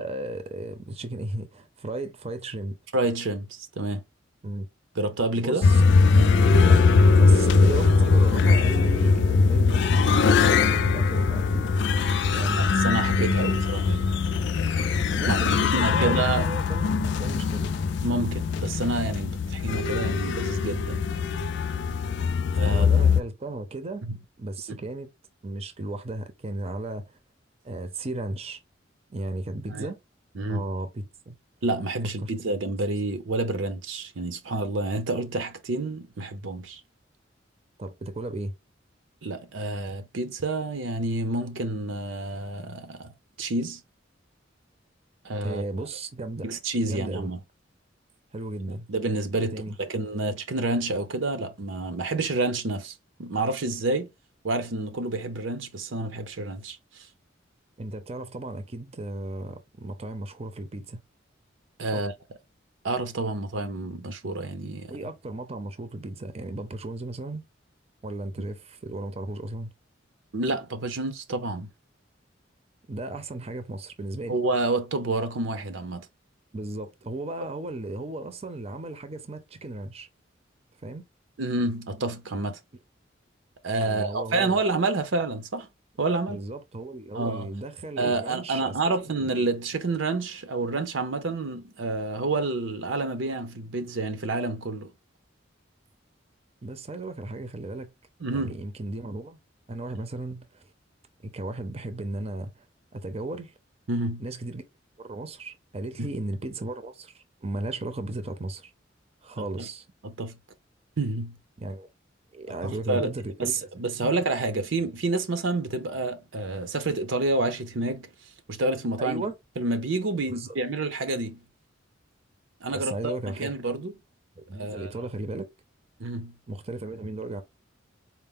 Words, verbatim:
تشيكن ايه، فرايد فرايد شريمب. فرايد شريمبس تمام. مم. جربتها قبل كده؟ بص، بس هي اختي جربتها بس انا حبيتها قوي بصراحه. طحينة كده ممكن، بس انا يعني طحينة كده يعني لذيذ جدا. هو ده انا اكلتها كده، بس كانت مش لوحدها، كان على آه، سي رانش، يعني كانت بيتزا. امم اه بيتزا. لا ما احبش فكرت البيتزا جمبري ولا بالرانش، يعني سبحان الله، يعني انت قلت حاجتين ما احبهمش. طب بتاكلها بايه؟ لا آه بيتزا يعني ممكن آه تشيز، آه آه بص، جامدة ميكس تشيز يعني جامدة قوي، عامة. حلو جدا. ده بالنسبة لي ايه التوب، تاني؟ لكن تشيكن رانش او كده لا، ما ما احبش الرانش نفسه، ما اعرفش ازاي، وعارف ان كله بيحب الرانش بس انا ما بحبش الرانش. انت بتعرف طبعا اكيد آه، مطاعم مشهورة في البيتزا، صح؟ آه اعرف طبعا مطاعم مشهورة يعني. ايه اكتر مطعم مشهور في البيتزا؟ يعني بابا جونز مثلا، ولا انت شايف ولا ما تعرفوش اصلا؟ لا بابا جونز طبعا. ده احسن حاجة في مصر بالنسبة لي. هو هو التوب، هو رقم واحد عامة. بالظبط، هو بقى هو اللي هو اصلا اللي عمل حاجة اسمها تشيكن رانش، فاهم؟ امم اتفق عامة. آه يعني هو هو هو فعلا هو اللي اللي عملها فعلا، صح هو اللي عملها. بالظبط، هو اللي هو اللي اه دخل آه، انا الرانش أنا اعرف اساسا في ان ال- التشيكن رانش او الرانش عامة آه هو الاعلى مبيعا في البيتزا يعني في العالم كله. بس عايز اقول لك على حاجه، خلي بالك، امم يعني يمكن دي معلومه. انا واحد مثلا، كواحد بحب ان انا اتجول، امم ناس كتير جدا بره مصر قالت لي ان البيتزا بره مصر ملهاش علاقه بالبيتزا بتاعت مصر اتفق خالص. اتفق. يعني عايز اتفق اقول لك ان فعلا. البيتزا في ايطاليا بس بس هقول اساسا. لك على حاجه، في في ناس مثلا بتبقى آه، سافرت ايطاليا وعاشت هناك واشتغلت في المطاعم دي، ايوه لما بيجوا بي- بالظبط. بيعملوا الحاجه دي. انا بس عايز جربتها اقول لك في على مكان حاجه، برضو. البيتزا الايطالي آه، خلي بالك مم. مختلفه مية وتمانين درجه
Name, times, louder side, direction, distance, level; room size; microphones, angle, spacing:
voice 1, 0.0-2.8 4.4-4.7 5.3-5.8 6.6-6.8 7.1-12.7 13.2-13.6 15.2-17.7 22.4-24.1 24.4-25.1 25.4-27.1 27.6-28.6 29.1-30.0 30.5-31.4 32.2-32.3 37.8-38.5 45.4-46.5 46.9-47.3 48.3-48.9 49.4-49.8 50.1-50.3 57.8-61.0 61.9-62.1 64.9-67.4 68.0-69.7 72.9-74.4 76.5-80.1 80.8-81.0 83.8-84.6 86.3-89.3 96.6-97.9 98.3-99.4 99.7-100.7 101.2-102.7 102.9-103.5 104.2-104.6 105.0-108.7 109.2-109.9 111.6-111.9 112.3-113.7 114.0-114.1 119.0-119.3 120.3-120.6 122.7-123.5 124.4-125.5 126.5-127.4, right 2 dB, 35° right, 0.6 m, -35 dB
voice 2, 2.9-4.0 5.0-5.7 6.2-6.4 12.6-14.1 15.3-15.4 15.7-16.5 18.0-21.0 22.5-23.2 24.1-24.2 24.7-24.8 29.7-29.9 30.4-30.6 31.6-36.8 39.2-43.1 43.4-43.8 45.2-45.6 46.4-47.4 48.9-52.9 53.2-54.1 54.4-57.0 61.8-62.1 62.8-64.9 70.3-71.7 74.3-76.0 81.4-82.6 83.6-85.7 86.0-86.4 87.1-87.5 88.0-94.9 98.2-98.6 103.9-104.2 106.0-106.1 109.4-109.7 110.0-110.4 111.0-111.4 112.6-113.1 113.4-113.5 113.8-118.1 118.5-119.2 119.6-121.4 122.6-123.9 124.5-124.9 126.0-126.4, right 2 dB, 85° right, 0.7 m, -28 dB
sound 1, 5.6-23.2, left 4 dB, 65° left, 0.4 m, -21 dB
4.3 x 2.1 x 3.6 m
head